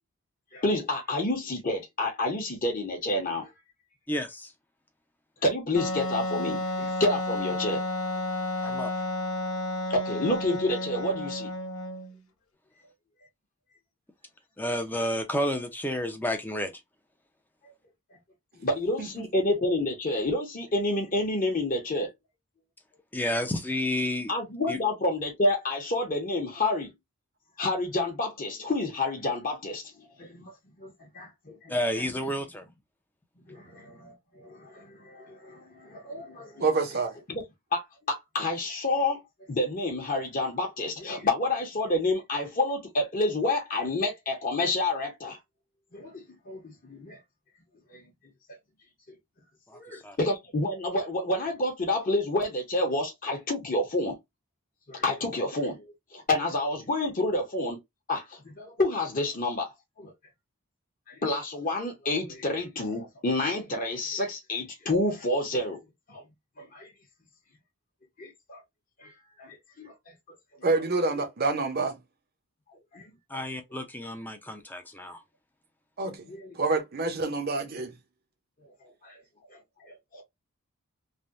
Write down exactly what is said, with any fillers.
Please, are, are you seated? Are, are you seated in a chair now? Yes. Can you please get up for me? Get up from your chair. I'm up. Okay, look into the chair. What do you see? Uh, the color of the chair is black and red. But you don't see anything in the chair. You don't see any any name in the chair. Yeah, I see. I went you... down from the chair. I saw the name Harry. Harry John Baptist. Who is Harry John Baptist? Uh, he's a realtor. Professor. I, I, I saw the name Harry John Baptist, but when I saw the name, I followed to a place where I met a commercial rector. Because when, when, when I got to that place where the chair was, I took your phone. I took your phone. And as I was going through the phone, ah, who has this number? Plus one eight three two nine three six eight two four zero. Uh, do you know that, that number? I am looking on my contacts now. Okay. Prophet, mention the number again.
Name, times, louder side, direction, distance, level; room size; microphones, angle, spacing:
voice 1, 0.5-3.5 5.4-7.8 9.9-11.5 18.6-22.1 24.3-26.9 27.6-30.5 30.8-31.7 33.4-36.7 37.3-37.4 37.7-39.2 39.5-45.4 45.9-47.2 47.9-48.1 49.1-49.2 49.7-54.2 54.9-57.8 58.1-60.1 61.1-65.8 66.1-66.2 66.6-66.9 68.2-68.6 69.0-69.1 69.4-70.1 70.6-70.7 72.9-73.0 76.3-76.6 79.0-79.2 79.5-80.2, left 2 dB, 40° left, 1.0 m, -29 dB
voice 2, 4.1-4.5 8.6-8.9 14.6-16.7 23.1-24.3 24.7-24.8 31.7-32.7 49.7-50.2 73.3-75.2, left 1 dB, 10° left, 0.6 m, -30 dB
Wind instrument woodwind instrument, 5.7-12.2, left 2 dB, 75° left, 1.0 m, -31 dB
voice 3, 36.6-37.1 70.6-72.0 76.0-76.3 76.5-78.0, right 3 dB, 45° right, 0.7 m, -27 dB
3.4 x 2.2 x 2.6 m
head